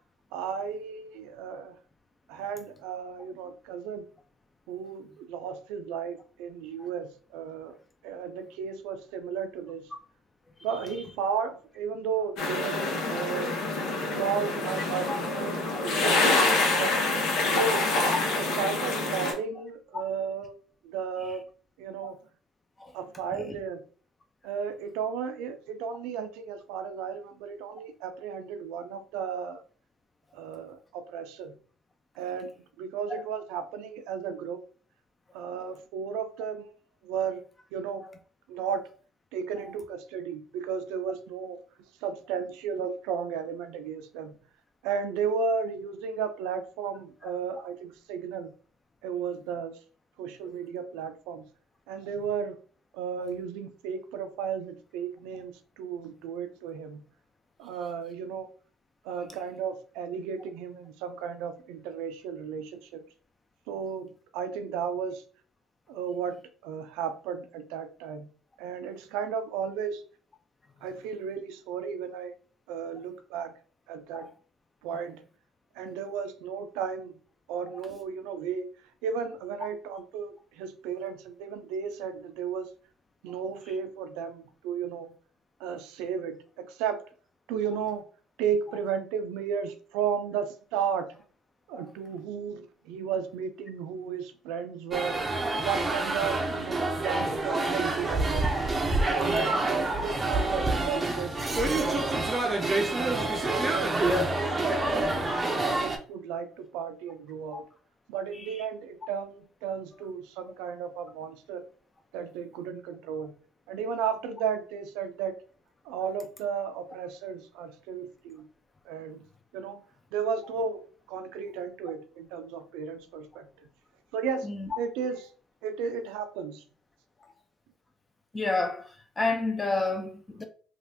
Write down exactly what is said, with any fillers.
I uh, had uh, you know a cousin who lost his life in U S. Uh, and the case was similar to this. But he fought, even though they were uh, involved in a particular organization, but they started carrying uh, the you know a file there. Uh, it only it, it only I think as far as I remember it only apprehended one of the uh, oppressor, and because it was happening as a group, uh, four of them were you know not taken into custody because there was no substantial or strong element against them, and they were using a platform, uh, I think Signal, it was the social media platform, and they were uh, using fake profiles with fake names to do it to him, uh, you know, uh, kind of alligating him in some kind of interracial relationships. So I think that was uh, what uh, happened at that time. And it's kind of always, I feel really sorry when I uh, look back at that point. And there was no time or no, you know, way. Even when I talked to his parents, and even they said that there was no way for them to, you know, uh, save it, except to, you know, take preventive measures from the start, uh, to who he was meeting, who his friends were, what kind of, you know, environment he was in, what kind of place he was involved with. So you took them to that then, Jason? What did you sit down then? Yeah, and he would like to party and go out. But in the end, it turn, turns to some kind of a monster that they couldn't control. And even after that, they said that all of the oppressors are still free. And, you know, there was no concrete end to it in terms of parents' perspective. So yes, Mm. it is, it, it happens. Yeah, and um,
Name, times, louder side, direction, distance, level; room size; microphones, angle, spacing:
voice 1, 0.3-1.8 2.3-4.0 4.7-7.7 8.0-9.9 10.6-13.5 14.1-16.2 16.7-17.0 17.5-17.9 18.4-20.5 20.8-21.4 21.8-22.2 22.9-23.8 24.4-29.6 30.3-31.5 32.2-34.6 35.3-36.7 37.0-37.4 37.7-38.1 38.5-38.8 39.3-41.6 42.0-44.4 44.8-48.5 49.0-49.8 50.2-51.5 51.9-52.6 52.9-57.0 57.6-58.5 59.0-63.0 63.7-65.2 65.9-68.3 68.6-70.0 70.8-72.3 72.7-73.5 73.9-74.3 74.8-75.2 75.7-77.1 77.5-78.7 79.0-82.7 83.2-85.1 85.6-87.0 87.5-88.0 88.4-91.1 91.7-95.2 95.6-98.5 99.1-101.4 101.7-102.2 102.9-103.9 104.4-105.2 105.6-107.6 108.1-111.6 112.1-113.3 113.7-115.3 115.8-118.5 118.8-119.2 119.5-119.8 120.1-120.8 121.1-123.7 124.1-124.5 124.8-125.2 125.6-126.6, right 6 dB, 85° right, 0.4 m, -34 dB
sound 1, 12.4-19.3, left 2 dB, 75° left, 0.9 m, -26 dB
ambience - restaurant, 94.9-106.0, right 2 dB, 25° right, 0.6 m, -27 dB
voice 2, 128.3-130.4, left 3 dB, 25° left, 0.6 m, -31 dB
3.2 x 2.4 x 2.7 m
supercardioid pair, 70°, 0 cm